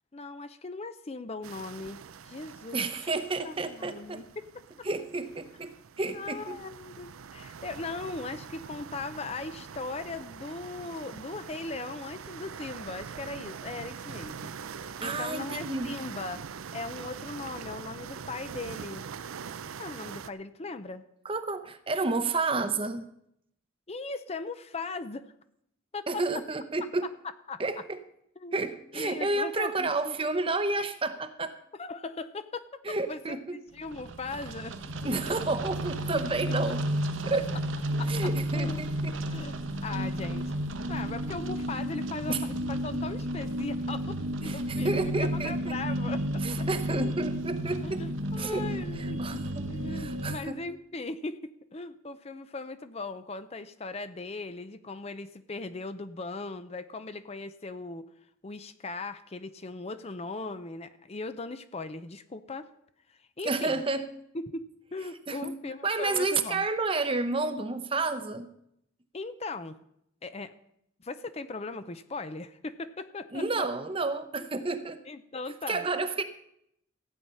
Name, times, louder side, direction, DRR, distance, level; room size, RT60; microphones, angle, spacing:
voice 1, 0.1-4.4 6.1-14.5 14.8-16.4 16.7-19.1 19.8-21.0 23.9-25.3 25.9-26.2 27.0-27.1 27.5-27.6 28.4-30.2 31.7-34.7 36.1-36.2 36.7-36.8 38.0-38.1 38.5-38.8 39.3-39.6 39.8-46.7 47.0-47.1 47.8-58.1 58.4-62.7 63.1-63.8 64.3-64.6 64.9-66.6 69.1-69.8 70.2-70.5 71.0-73.7 75.1-76.1, left 3 dB, 30° left, 11 dB, 0.6 m, -39 dB
sound 1, 1.4-20.3, right 6 dB, 85° right, 0.5 m, -43 dB
voice 2, 2.7-4.2 4.8-6.6 15.0-15.9 21.2-23.1 26.1-27.1 27.6-28.0 28.5-31.6 32.9-33.6 35.0-36.8 37.2-37.5 38.1-39.2 42.3-42.4 44.4-45.8 46.4-48.0 48.4-49.7 49.9-50.6 63.4-64.1 65.3-65.5 65.8-68.5 73.3-75.0 75.7-76.2, right 3 dB, 25° right, 10 dB, 0.7 m, -31 dB
sound 2, 33.8-50.4, equal, 65° right, 1.1 m, -32 dB
15.0 x 8.9 x 5.6 m, 0.75 s
head